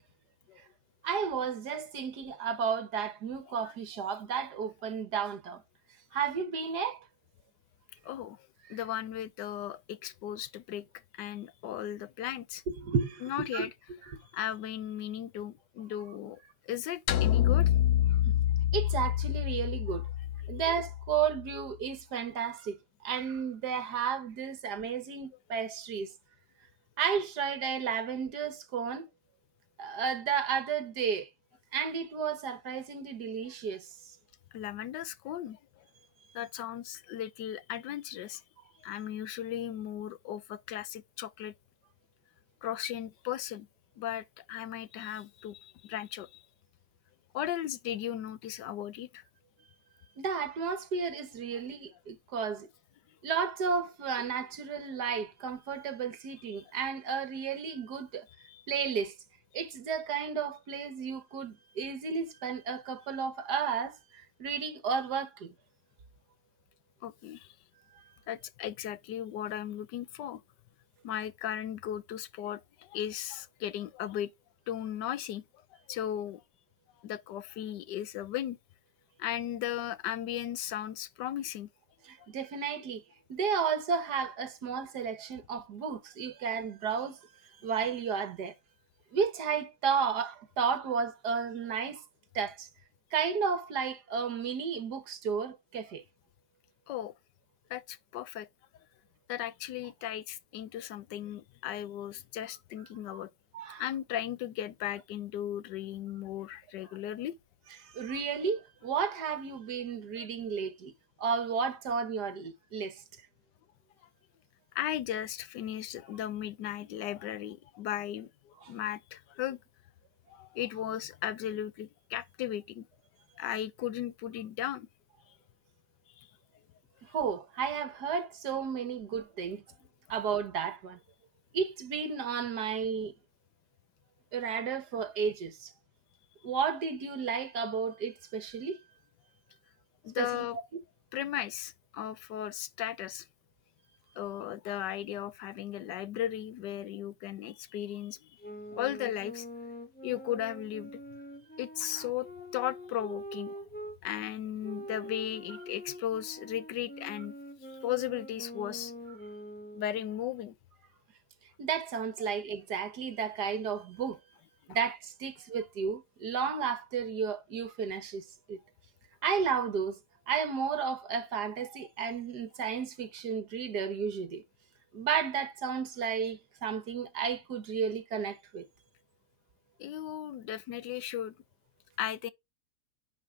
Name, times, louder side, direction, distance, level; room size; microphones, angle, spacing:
voice 1, 1.0-5.6 6.1-7.0 8.7-8.8 12.8-13.7 14.1-14.2 18.3-18.4 18.7-20.1 20.5-22.8 23.0-26.1 27.0-29.1 29.8-31.3 31.7-33.9 50.2-52.7 53.2-58.3 58.7-59.1 59.5-65.5 82.1-83.0 83.3-87.2 87.6-88.5 89.1-92.0 92.4-92.7 93.1-96.0 102.5-102.6 103.1-103.2 103.5-103.8 107.8-110.9 111.2-113.0 118.6-118.7 127.1-129.6 130.1-131.0 131.5-133.1 134.3-135.7 136.4-138.8 140.2-140.4 161.6-164.2 164.7-168.6 169.2-170.0 170.3-174.4 174.9-178.7, right 6 dB, 70° right, 1.8 m, -33 dB
voice 2, 8.0-10.9 11.1-12.6 13.2-13.7 14.3-16.4 16.6-17.7 20.5-20.7 34.5-35.8 36.3-38.4 38.8-41.5 42.6-43.7 44.0-46.4 47.3-49.2 56.5-56.6 58.4-58.7 67.0-67.5 68.3-70.4 71.0-74.3 74.7-75.4 75.9-76.4 77.0-78.6 79.2-81.7 96.9-97.1 97.7-98.5 99.3-103.3 103.8-107.4 110.1-110.3 114.7-119.6 120.3-122.9 123.4-124.9 126.2-126.3 140.0-140.6 141.1-143.3 144.2-148.3 148.7-149.5 150.0-151.0 151.6-153.6 154.0-157.3 157.8-158.9 159.7-160.5 162.2-162.3 179.8-181.3 182.0-182.3, left 11 dB, 85° left, 1.3 m, -36 dB
sound 1, 17.1-21.5, left 12 dB, 70° left, 1.2 m, -27 dB
sound 2, 148.4-154.0 154.6-160.1, equal, 5° left, 0.8 m, -45 dB
10.5 x 5.1 x 3.7 m
omnidirectional pair, 1.9 m